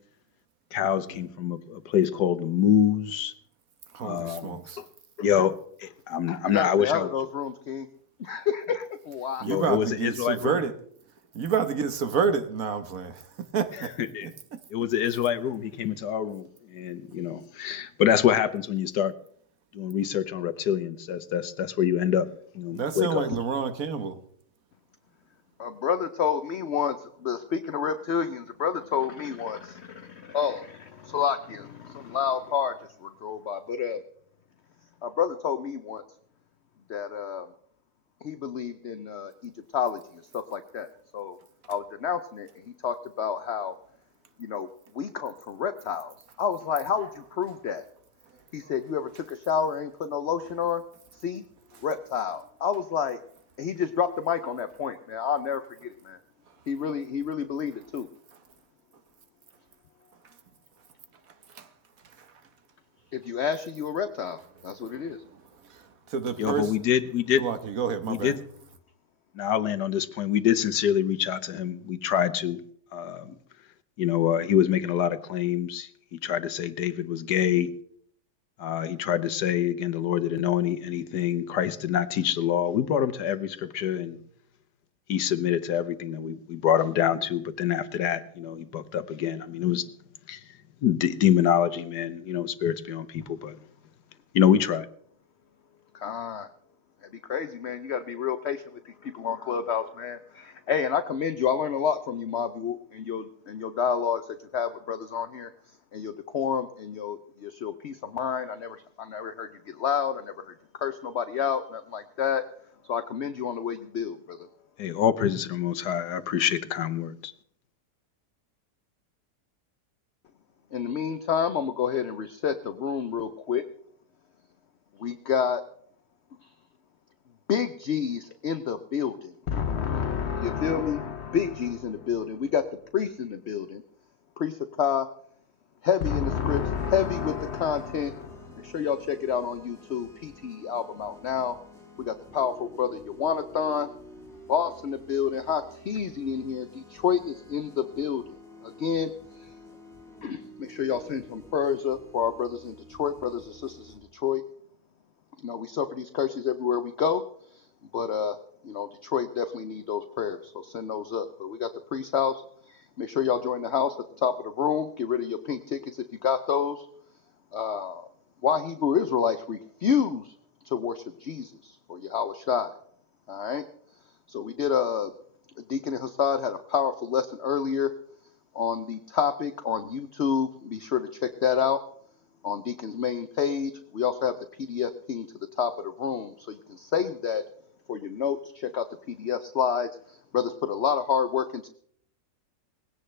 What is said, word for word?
cows came from a, a place called the Moose. Holy uh, smokes. Yo, I'm, I'm not, I wish I was. Those rooms, King. Wow. You about it was to get subverted. Room. You about to get subverted. No, I'm playing. it, it was an Israelite room. He came into our room, and you know, but that's what happens when you start doing research on reptilians. That's that's that's where you end up. You know, that sounds like LaRon Campbell. A brother told me once, but speaking of reptilians, a brother told me once, oh, Salakia, some loud car just drove by, but uh, a brother told me once that uh, he believed in uh, Egyptology and stuff like that. So I was denouncing it, and he talked about how, you know, we come from reptiles. I was like, how would you prove that? He said, you ever took a shower and ain't put no lotion on? See? Reptile. I was like, and he just dropped the mic on that point, man. I'll never forget it, man. He really, he really believed it too. If you ashy, you a reptile. That's what it is. To the Yo, but we did, we did. Lucky. Go ahead, my we bad. did. Now I'll land on this point. We did sincerely reach out to him. We tried to. Um, you know, uh, he was making a lot of claims. He tried to say David was gay. Uh, he tried to say, again, the Lord didn't know any anything. Christ did not teach the law. We brought him to every scripture, and he submitted to everything that we, we brought him down to. But then after that, you know, he bucked up again. I mean, it was de- demonology, man. You know, spirits beyond people. But, you know, we tried. God, that'd be crazy, man. You got to be real patient with these people on Clubhouse, man. Hey, and I commend you. I learned a lot from you, Mavu, and your and your dialogues that you have with brothers on here, and your decorum, and your your, your peace of mind. I never I never heard you get loud. I never heard you curse nobody out, nothing like that. So I commend you on the way you build, brother. Hey, all praises to the Most High. I appreciate the kind words. In the meantime, I'm gonna go ahead and reset the room real quick. We got Big G's in the building. You feel me? Big G's in the building. We got the priest in the building. Priest Akai, heavy in the scripts, heavy with the content. Make sure y'all check it out on YouTube. P T E album out now. We got the powerful brother Yawanathan, Boss in the building. Hateezy in here. Detroit is in the building. Again, make sure y'all send some prayers up for our brothers in Detroit, brothers and sisters in Detroit. You know, we suffer these curses everywhere we go, but, uh, you know, Detroit definitely need those prayers, so send those up. But we got the priest house. Make sure y'all join the house at the top of the room. Get rid of your pink tickets if you got those. Uh, why Hebrew Israelites refuse to worship Jesus or Yahweh Shai. All right? So we did a, Deacon and Hassad had a powerful lesson earlier on the topic on YouTube. Be sure to check that out on Deacon's main page. We also have the P D F pinned to the top of the room, so you can save that for your notes. Check out the P D F slides. Brothers put a lot of hard work into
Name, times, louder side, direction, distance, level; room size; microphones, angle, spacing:
voice 1, 0.7-3.3 4.0-4.8 5.2-7.1 9.4-10.5 14.1-14.3 14.7-19.1 19.7-23.3 66.4-67.4 68.1-68.3 69.3-72.6 72.9-73.4 74.0-77.7 78.6-84.2 85.1-89.9 90.3-90.4 90.8-93.6 94.3-94.9 114.8-117.3, left 10 dB, 80° left, 1.4 m, -26 dB
voice 2, 3.9-4.8 9.4-10.7 11.3-13.9 14.2-14.6 22.7-24.2 47.0-47.1 47.5-47.6 48.3-48.7 51.7-51.8 56.5-56.6 57.7-57.9 61.3-61.7 62.0-62.4 64.6-66.9 67.4-68.4, right 6 dB, 60° right, 1.5 m, -30 dB
voice 3, 6.5-7.9 8.2-9.4 25.6-27.4 27.7-32.7 33.0-34.0 35.0-36.0 36.9-37.5 38.2-40.9 41.1-41.4 41.7-43.7 44.4-44.7 44.9-47.8 48.5-50.8 51.2-51.4 51.8-53.2 53.6-56.2 56.7-58.1 63.1-65.2 95.9-96.5 97.3-104.2 104.5-105.5 105.9-110.5 110.8-112.4 112.9-114.5 120.7-123.6 125.0-125.6 127.5-132.6 132.9-133.8 134.4-135.1 135.8-141.6 142.0-143.9 144.5-148.2 148.6-149.5 150.2-154.4 155.4-157.2 157.5-157.6 157.9-158.4 158.6-166.9 167.5-168.1 168.4-170.3 170.7-172.7 173.3-173.6 174.3-175.1 175.6-177.9 178.5-181.8 182.4-185.3 185.6-187.4 187.9-191.7, left 8 dB, 55° left, 0.8 m, -29 dB
sound 1, 136.3-154.0, equal, ahead, 2.8 m, -50 dB
20.0 x 16.5 x 3.2 m
omnidirectional pair, 1.7 m